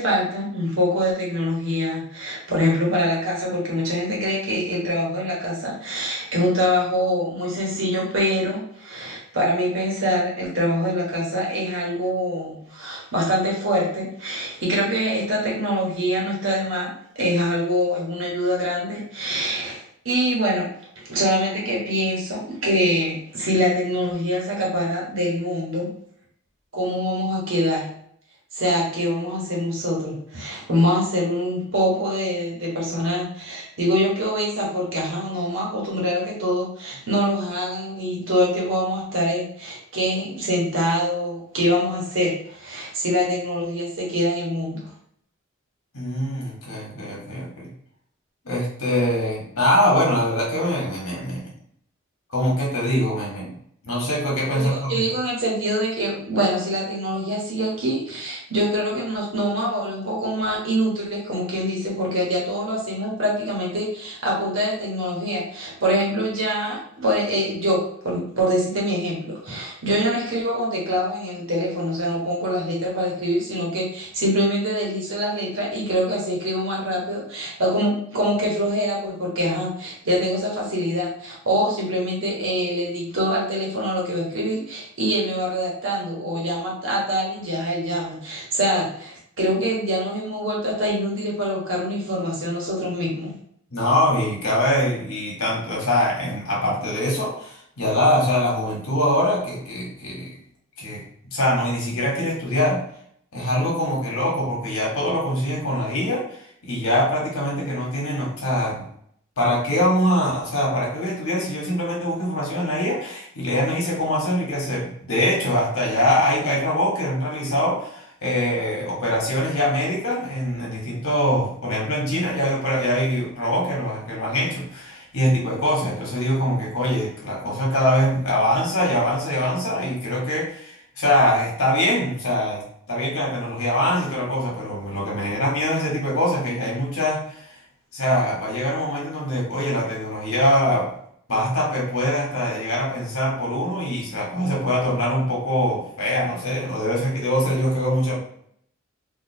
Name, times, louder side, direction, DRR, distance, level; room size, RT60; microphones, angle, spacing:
voice 1, 0.0-20.7 21.0-25.9 26.7-27.8 28.5-44.8 54.5-93.4, equal, 65° right, -2 dB, 1.2 m, -24 dB
voice 2, 45.9-47.7 48.4-51.5 52.3-53.6 53.8-55.0 93.7-100.3 100.8-101.0 101.3-102.8 103.3-108.9 109.4-137.6 137.9-140.9 141.3-148.2, left 1 dB, 90° left, -2 dB, 1.3 m, -23 dB
3.7 x 2.6 x 2.7 m, 0.65 s
head